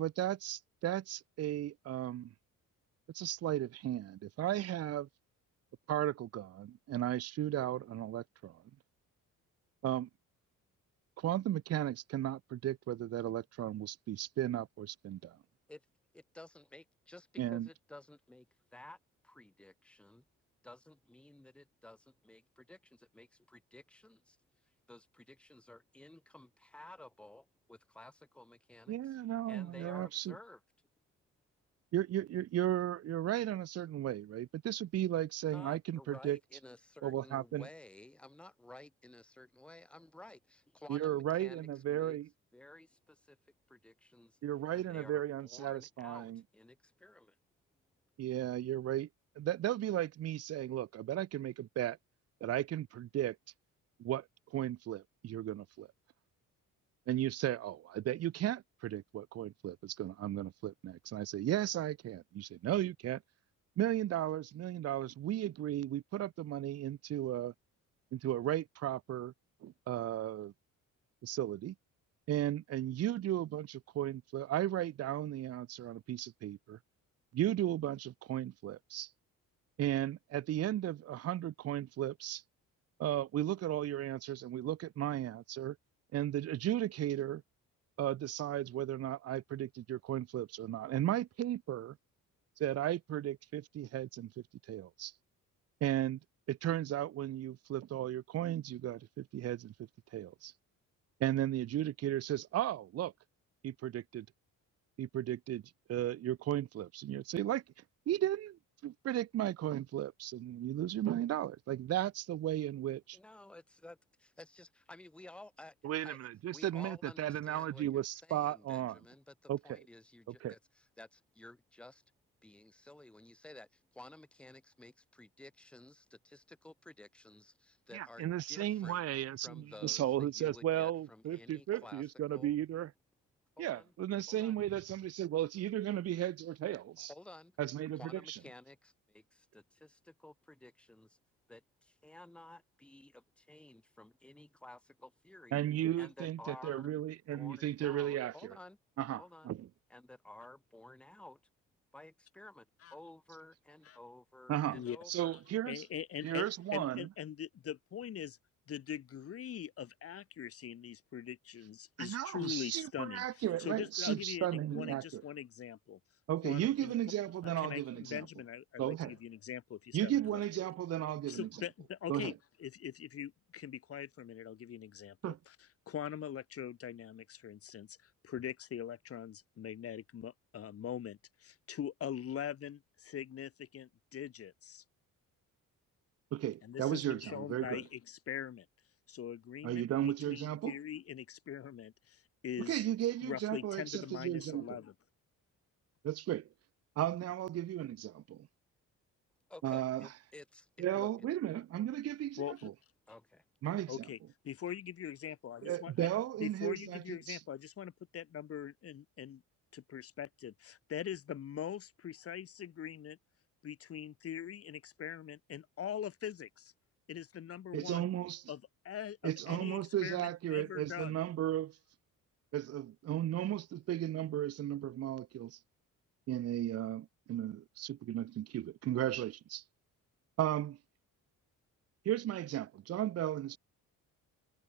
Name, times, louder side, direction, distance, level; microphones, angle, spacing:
voice 1, 0.0-2.3 3.1-5.1 5.9-8.6 9.8-10.1 11.2-15.4 17.4-17.7 28.9-30.3 31.9-36.4 37.0-37.7 40.9-42.3 44.4-46.4 48.2-49.1 49.4-52.0 52.4-53.4 54.0-55.9 57.1-63.2 63.8-67.5 68.1-69.3 69.6-70.5 71.2-71.7 72.3-76.8 77.3-79.1 79.8-82.4 83.0-85.8 86.1-87.4 88.0-92.0 92.6-94.3 94.7-95.1 95.8-96.2 96.5-99.7 100.1-100.5 101.2-103.1 103.6-104.3 105.0-105.6 105.9-107.6 108.1-113.2 115.8-119.0 119.5-119.8 120.3-120.5 127.9-132.9 133.6-137.1 137.6-138.4 145.5-148.6 149.0-149.7 154.5-154.8 155.1-155.8 156.2-157.1 162.0-165.2 166.3-168.3 168.8-169.1 169.9-171.5 172.1-172.3 175.2-175.4 186.3-187.8 189.6-190.7 192.7-194.8 196.0-196.5 197.0-198.5 199.6-200.1 200.8-202.7 203.6-204.0 205.6-207.4 217.7-218.5 219.2-221.8 222.5-225.6 226.3-229.6 230.4-230.8 232.0-233.6, right 12 dB, 45° right, 0.8 m, -35 dB
voice 2, 16.1-18.5 18.7-19.0 19.2-20.2 20.6-24.4 24.9-29.2 29.5-30.6 35.5-42.2 42.5-43.4 43.7-44.4 44.7-47.4 113.1-116.2 116.5-122.0 122.4-129.0 129.4-132.6 133.6-133.9 134.3-134.6 137.0-137.5 137.9-141.2 141.5-145.6 146.0-146.9 147.3-148.8 149.2-149.6 149.9-151.4 151.9-155.4 199.5-201.1 203.1-203.4, left 1 dB, 5° left, 1.0 m, -55 dB
voice 3, 155.7-158.4 158.7-166.0 166.4-166.9 167.4-170.4 171.3-172.3 172.6-175.5 175.9-178.0 178.2-184.8 186.6-188.6 189.1-192.8 193.2-194.9 202.4-202.7 203.9-204.2 204.4-206.1 206.4-209.4 209.7-213.2 213.6-216.7 217.1-218.1 218.5-221.2, left 9 dB, 45° left, 1.8 m, -43 dB
cardioid pair, 170°, 34 cm